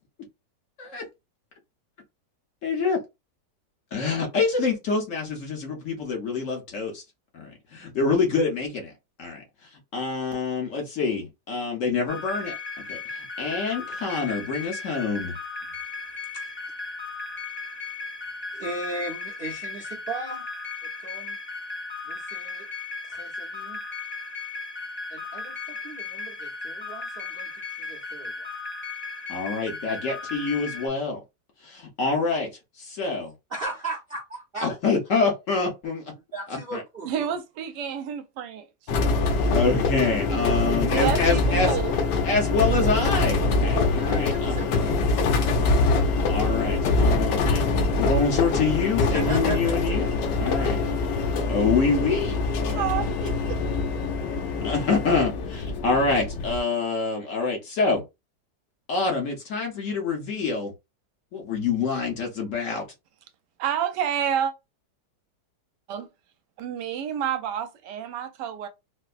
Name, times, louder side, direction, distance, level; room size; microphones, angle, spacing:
voice 1, 2.6-3.0 3.9-7.0 7.3-8.9 9.2-9.4 9.9-15.4 29.3-31.2 31.6-32.5 32.8-33.3 34.6-36.0 36.7-36.8 39.5-41.8 42.2-44.6 46.3-50.8 51.5-52.8 54.6-58.0 58.9-60.7 61.3-62.8, left 4 dB, 55° left, 1.1 m, -26 dB
sound 1, 12.1-30.9, left 4 dB, 10° left, 0.7 m, -36 dB
voice 2, 18.5-20.6 21.0-21.4 22.0-22.7 23.0-23.8 25.1-28.5 33.5-34.2 34.5-34.7 36.3-37.3 44.1-45.1 45.4-45.8 49.0-49.7, right 2 dB, 55° right, 0.6 m, -37 dB
voice 3, 37.0-38.7 39.0-39.1 40.3-40.4 40.9-42.0 52.7-53.6 63.6-64.5 65.9-66.1 66.6-68.7, right 9 dB, 80° right, 1.2 m, -29 dB
sound 2, 38.9-56.6, left 3 dB, 85° left, 1.4 m, -24 dB
4.3 x 2.0 x 2.4 m
omnidirectional pair, 1.9 m